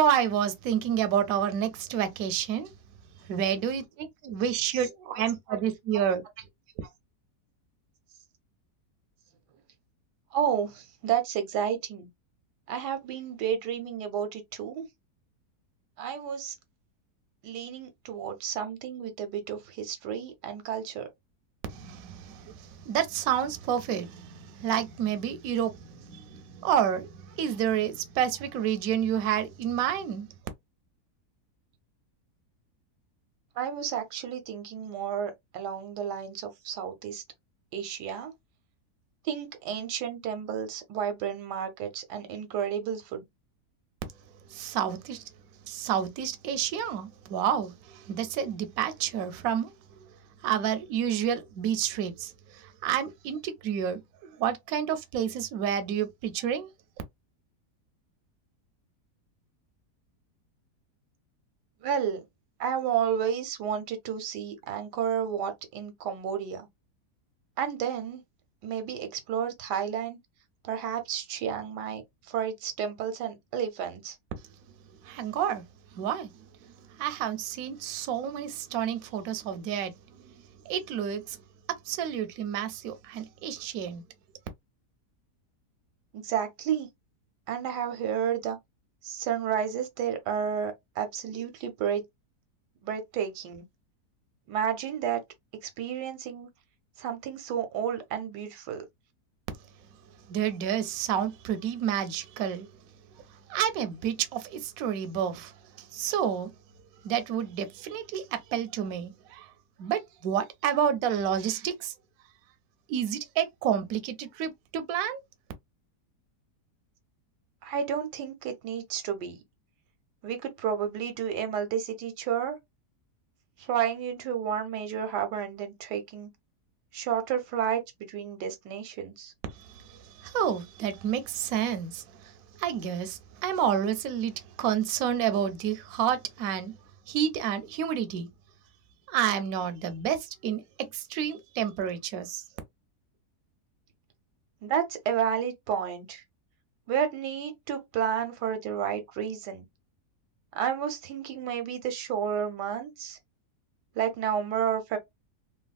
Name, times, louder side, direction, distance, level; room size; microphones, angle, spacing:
voice 1, 0.0-2.7 3.2-6.2 21.7-30.3 44.5-45.2 45.6-50.0 50.4-56.7 75.0-75.7 75.9-76.3 76.6-80.3 80.7-81.4 81.7-84.0 100.3-102.7 103.5-106.5 107.0-109.5 109.8-111.9 112.9-115.2 129.5-136.7 137.1-138.3 139.1-140.6 140.9-142.4, right 9 dB, 70° right, 1.0 m, -29 dB
voice 2, 5.1-5.6 10.3-12.1 12.7-14.9 16.0-16.5 17.4-21.1 33.6-37.2 37.7-38.3 39.2-43.2 61.8-62.2 62.6-66.7 67.6-68.2 68.6-70.2 70.6-74.2 86.1-86.9 87.5-88.6 89.0-92.0 92.8-93.7 94.5-95.2 95.6-96.5 97.0-98.9 117.6-119.4 120.2-122.6 123.6-126.3 126.9-127.8 128.1-129.3 144.6-146.2 146.9-149.6 150.5-153.2 153.9-155.0, right 8 dB, 90° right, 1.3 m, -31 dB
3.4 x 2.2 x 2.3 m
omnidirectional pair, 1.7 m